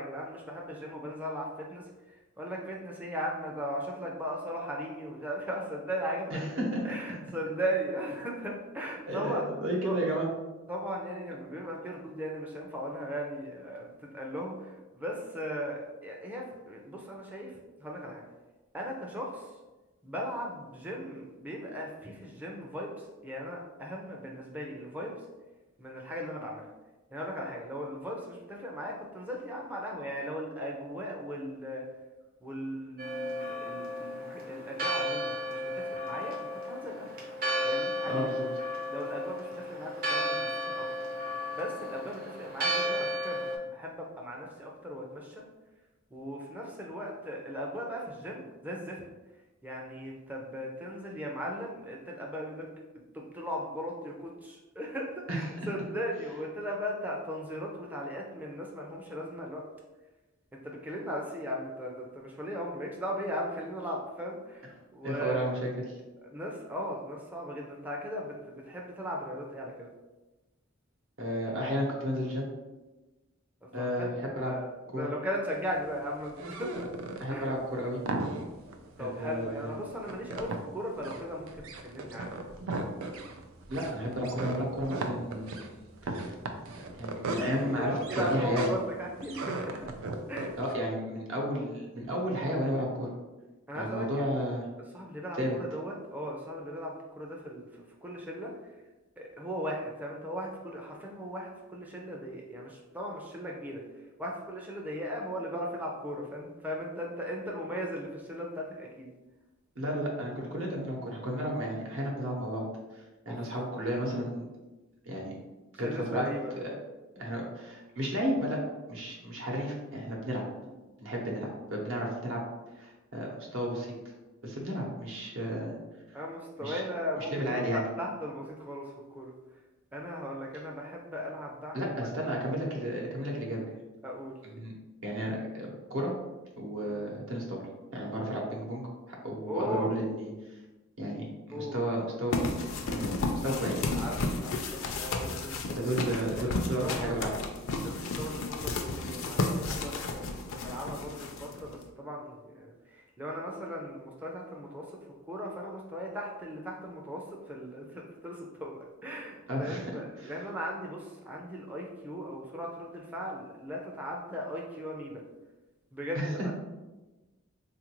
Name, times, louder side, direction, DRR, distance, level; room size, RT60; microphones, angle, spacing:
voice 1, 0.0-6.6 6.8-9.4 9.8-10.0 10.7-18.2 18.7-19.5 20.0-25.1 25.8-26.6 27.1-31.8 32.4-37.1 37.6-38.3 38.9-40.9 41.5-43.4 43.7-45.4 46.1-49.0 49.6-52.7 52.9-59.6 60.5-65.4 66.2-69.9 73.6-76.9 77.3-77.5 79.0-82.5 87.4-89.9 90.3-90.5 93.7-94.3 94.9-97.7 98.0-98.5 99.2-103.8 104.2-109.1 113.3-113.5 115.8-116.5 120.6-120.7 126.1-129.3 129.9-132.1 134.0-134.4 136.9-137.0 139.4-140.2 141.5-141.8 143.4-143.6 143.9-145.8 146.4-146.5 146.8-147.1 147.8-154.9 155.3-165.2 165.9-166.5, equal, 10° right, -2 dB, 0.4 m, -38 dB
voice 2, 6.3-6.8 9.1-10.3 38.1-38.4 55.3-55.4 65.0-65.7 71.2-72.5 73.7-74.5 74.9-75.1 77.2-78.0 79.0-79.7 83.7-85.6 86.0-86.3 87.0-88.7 90.6-93.1 93.7-94.6 95.4-95.6 109.8-112.6 113.3-114.5 115.0-115.3 115.8-116.2 116.6-116.7 117.2-118.6 118.9-120.4 121.0-122.4 122.8-123.9 124.4-125.7 126.6-126.8 127.2-127.8 131.7-133.6 134.4-134.7 135.0-136.1 136.6-137.6 137.9-140.3 141.0-142.5 142.8-143.9 145.8-147.3 159.5-159.9 160.2-160.3 166.1-166.4, equal, 70° right, -1 dB, 0.9 m, -33 dB
Church bell, 33.0-43.6, equal, 45° right, 0.7 m, -34 dB
sound 1, 75.5-90.7, right 2 dB, 90° right, 0.4 m, -37 dB
sound 2, 142.3-151.8, left 2 dB, 75° left, 0.4 m, -33 dB
3.7 x 2.4 x 2.9 m, 1.1 s
head